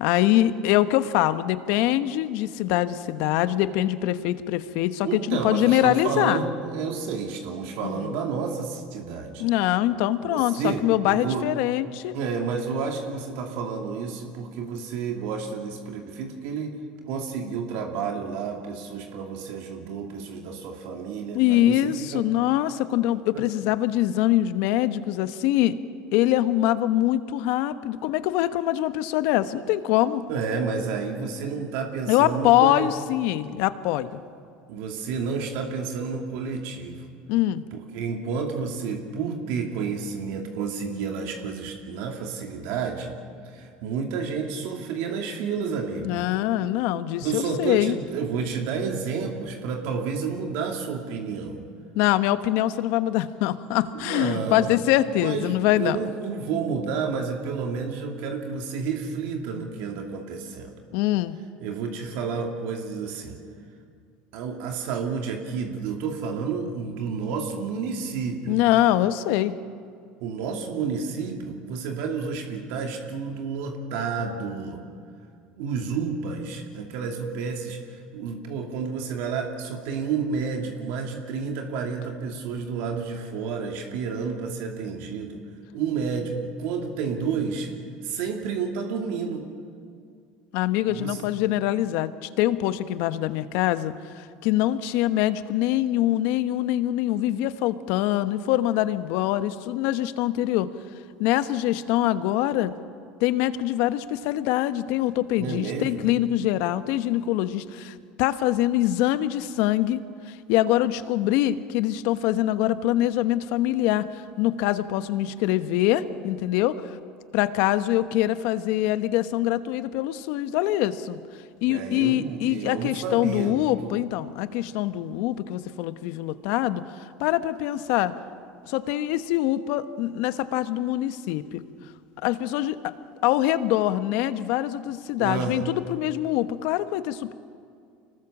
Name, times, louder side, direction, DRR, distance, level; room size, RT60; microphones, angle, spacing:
voice 1, 0.0-6.4 8.0-8.1 9.4-12.1 21.3-25.8 26.1-30.2 32.1-34.2 37.3-37.6 46.0-48.0 52.0-56.0 60.9-61.4 68.5-69.5 90.5-100.7 101.2-102.7 103.2-110.0 110.3-116.8 117.3-121.2 121.6-126.8 127.2-128.1 128.7-131.6 132.2-132.9 133.2-137.3, left 14 dB, 70° left, 12 dB, 1.1 m, -24 dB
voice 2, 5.0-9.5 10.2-11.4 12.1-16.8 17.1-22.2 23.3-23.5 30.3-32.9 34.7-37.1 37.7-43.1 43.5-46.2 47.2-51.6 53.9-54.8 55.2-60.8 61.6-63.4 64.3-68.6 70.2-74.8 75.6-85.4 85.7-86.3 86.6-87.7 88.0-89.5 90.9-91.3 105.4-106.1 121.6-124.0 135.2-135.6, right 5 dB, 70° right, 3 dB, 2.7 m, -30 dB
25.0 x 19.5 x 7.4 m, 2.3 s
supercardioid pair, 105°, 4 cm